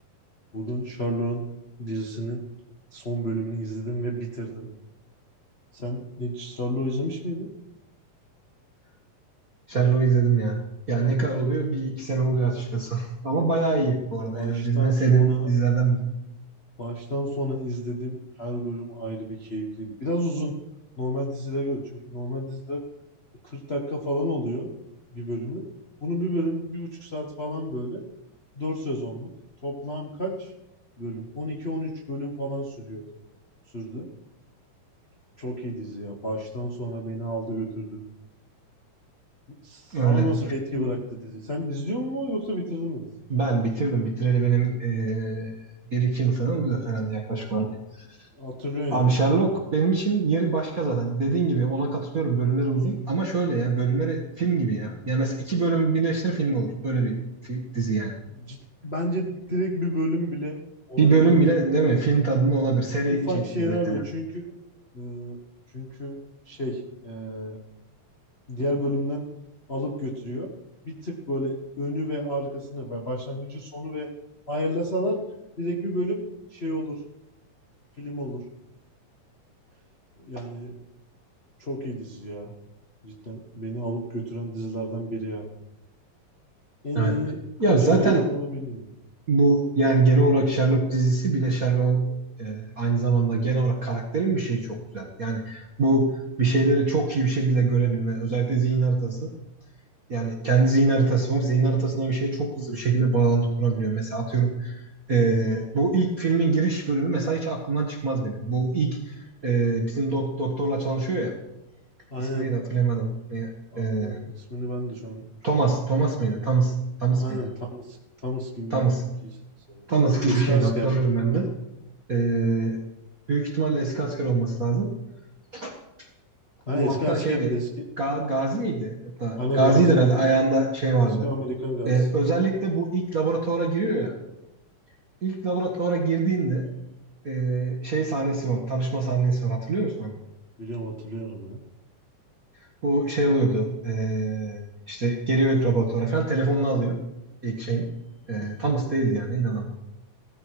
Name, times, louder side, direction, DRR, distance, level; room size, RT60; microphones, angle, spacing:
voice 1, 0.5-1.4 1.8-2.4 2.9-4.7 5.7-7.5 14.3-15.5 16.8-20.6 21.0-22.8 23.4-24.7 25.1-25.7 26.0-28.0 28.5-29.3 29.6-30.5 31.0-33.0 33.7-34.0 35.4-38.0 39.6-43.2 48.4-49.6 58.3-58.6 58.8-60.6 60.9-61.5 61.8-61.9 63.1-64.5 64.9-65.4 65.7-66.2 66.4-67.6 68.5-69.2 69.7-70.5 70.8-74.1 74.5-75.2 75.6-76.2 76.5-77.0 78.0-78.4 80.2-80.7 81.6-82.5 83.0-85.5 86.8-88.9 112.1-112.5 113.7-115.2 116.2-116.3 117.2-118.0 118.2-118.8 119.2-119.3 119.7-119.9 120.2-120.9 126.7-127.8 129.4-130.5 131.0-132.1 140.6-141.6 148.4-148.5, equal, 45° left, -1 dB, 0.7 m, -30 dB
voice 2, 9.7-10.6 10.9-16.0 39.9-40.3 40.8-40.9 43.3-45.5 45.9-47.7 48.0-48.3 48.9-57.2 57.4-58.1 61.0-64.0 86.9-87.1 87.6-88.2 89.3-92.1 92.4-99.3 100.1-104.8 105.1-111.3 112.2-114.2 115.4-116.7 117.0-117.5 118.7-119.0 119.9-121.5 122.1-122.8 123.3-124.9 125.5-125.7 126.0-126.1 126.7-127.5 128.0-131.2 131.9-134.1 135.2-136.7 137.2-140.1 142.8-147.0 147.4-147.9 148.3-149.7, right 3 dB, 45° right, 0 dB, 1.1 m, -23 dB
16.5 x 14.0 x 4.8 m, 0.90 s
omnidirectional pair, 3.9 m